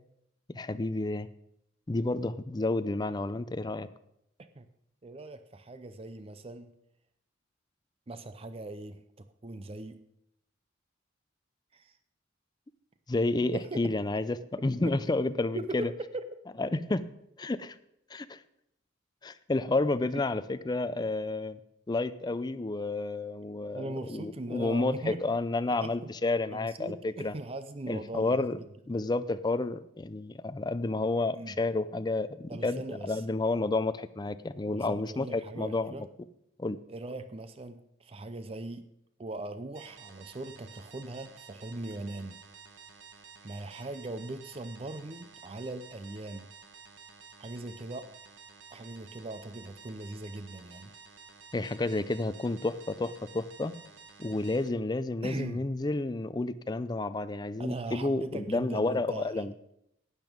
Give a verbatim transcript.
يا حبيبي ايه، دي برضه هتزود المعنى ولا انت ايه رأيك؟ ايه رأيك في حاجة زي مثلا مثلا حاجة ايه تكون زي زي ايه؟ احكي لي، انا عايز اسمع منك اكتر من كده. الحوار ما بيننا على فكرة آه، لايت قوي و... و... انا مبسوط ان انا ومضحك، اه ان انا عملت شعر معاك على مبسوط. فكرة. انا حاسس ان الموضوع لذيذ الحوار جدا. بالظبط، الحوار يعني على قد ما هو مم. شعر وحاجة طب بجد، استنى على قد بس، ما هو الموضوع مضحك معاك يعني، او مثلا مش اقول لك مضحك، حاجة موضوع أخيرة. مبسوط. قول. ايه رأيك مثلا في حاجة زي واروح على صورتك اخدها في حضني وانام؟ ما هي حاجة وبتصبرني على الايام. حاجة زي كده حاجة زي كده اعتقد هتكون لذيذة جدا يعني. هي حاجة زي كده هتكون تحفة تحفة تحفة، ولازم لازم لازم ننزل نقول الكلام ده مع بعض، يعني عايزين انا نكتبه حبيتك قدامنا جدا ورقة انت. وقلم.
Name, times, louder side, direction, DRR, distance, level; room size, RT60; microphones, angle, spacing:
voice 1, 0.5-1.3 1.9-3.9 13.1-14.4 14.6-15.9 16.6-17.1 17.4-17.8 18.1-18.4 19.2-21.6 21.9-27.3 27.9-28.6 28.9-36.0 36.6-36.8 51.5-53.7 54.2-59.5, left 2 dB, 20° left, 13 dB, 0.4 m, -30 dB
voice 2, 5.0-6.7 8.1-10.0 11.7-12.0 13.5-13.9 14.6-14.7 15.5-16.2 23.7-25.2 25.8-25.9 26.5-28.6 31.3-31.6 32.5-33.2 34.7-36.1 36.9-38.9 39.2-42.4 43.4-46.5 47.4-48.1 48.7-50.9 55.2-55.7 57.6-59.5, right 2 dB, 30° right, 10 dB, 0.5 m, -40 dB
sound 1, 39.8-54.7, right 6 dB, 70° right, 1.3 m, -52 dB
12.0 x 9.0 x 5.2 m, 0.77 s
head